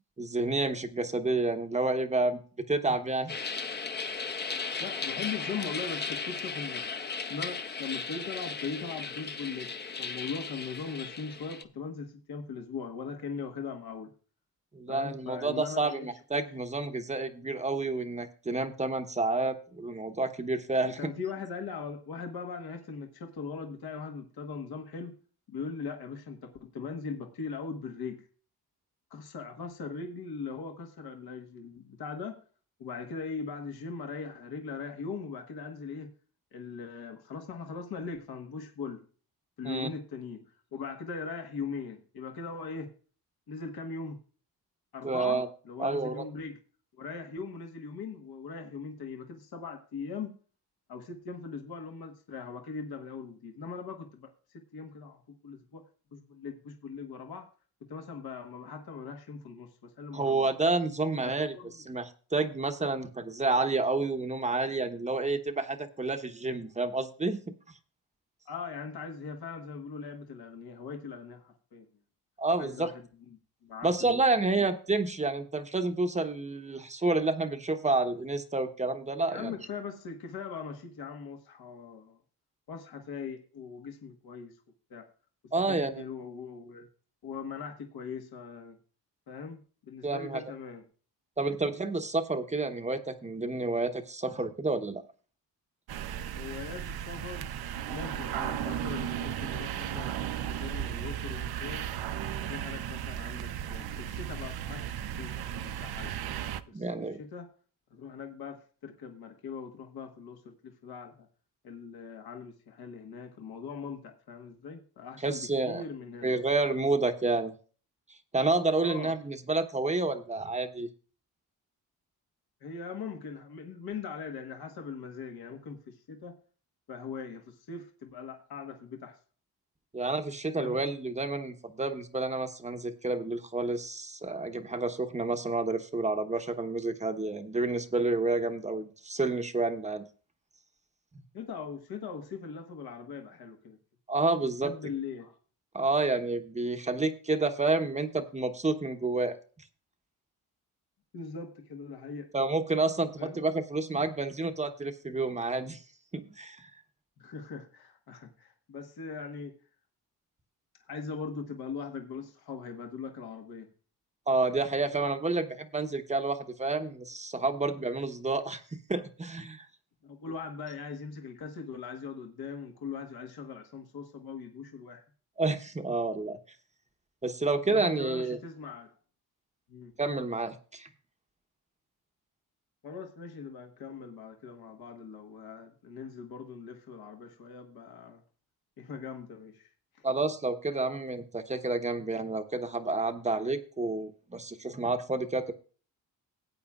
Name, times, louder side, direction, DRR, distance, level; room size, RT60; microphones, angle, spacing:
voice 1, 0.2-3.4 14.7-21.0 39.6-39.9 45.0-45.5 45.8-46.3 60.1-67.5 72.4-72.9 73.8-79.6 85.5-86.0 90.0-90.4 91.4-95.0 106.7-107.2 115.2-115.8 116.2-117.5 118.3-120.9 129.9-140.1 144.1-144.7 145.7-149.3 152.3-155.8 156.1-156.7 164.3-169.7 175.4-176.4 177.2-178.4 180.0-180.9 190.0-195.5, right 3 dB, 20° right, 8 dB, 0.9 m, -29 dB
sound 1, 3.3-11.6, left 5 dB, 25° left, 0.8 m, -36 dB
voice 2, 4.8-9.7 10.0-14.1 14.9-16.4 20.8-25.2 25.5-28.2 29.1-32.4 32.8-36.1 36.5-39.0 39.6-42.9 43.5-44.2 44.9-46.6 47.0-50.4 50.9-55.8 56.1-57.5 57.9-60.5 61.5-61.8 68.5-71.9 72.6-74.2 74.5-74.7 79.3-82.2 82.7-84.6 84.9-85.1 85.6-86.9 87.2-88.8 89.3-90.8 96.3-97.5 97.9-101.9 102.5-106.1 106.7-106.8 107.2-107.5 107.9-111.3 111.6-116.4 118.8-119.1 122.6-126.4 126.9-129.2 130.6-130.8 141.3-143.8 144.6-145.4 151.1-152.3 153.2-153.4 157.2-159.6 160.9-163.7 170.0-175.0 177.7-178.9 179.7-179.9 182.8-188.2 188.8-189.7 189.9-190.0, left 5 dB, 75° left, 4 dB, 1.5 m, -40 dB
sound 2, 95.9-106.6, right 10 dB, 75° right, 0.7 m, -35 dB
17.5 x 8.6 x 2.4 m, 0.38 s
cardioid pair, 100°, 38 cm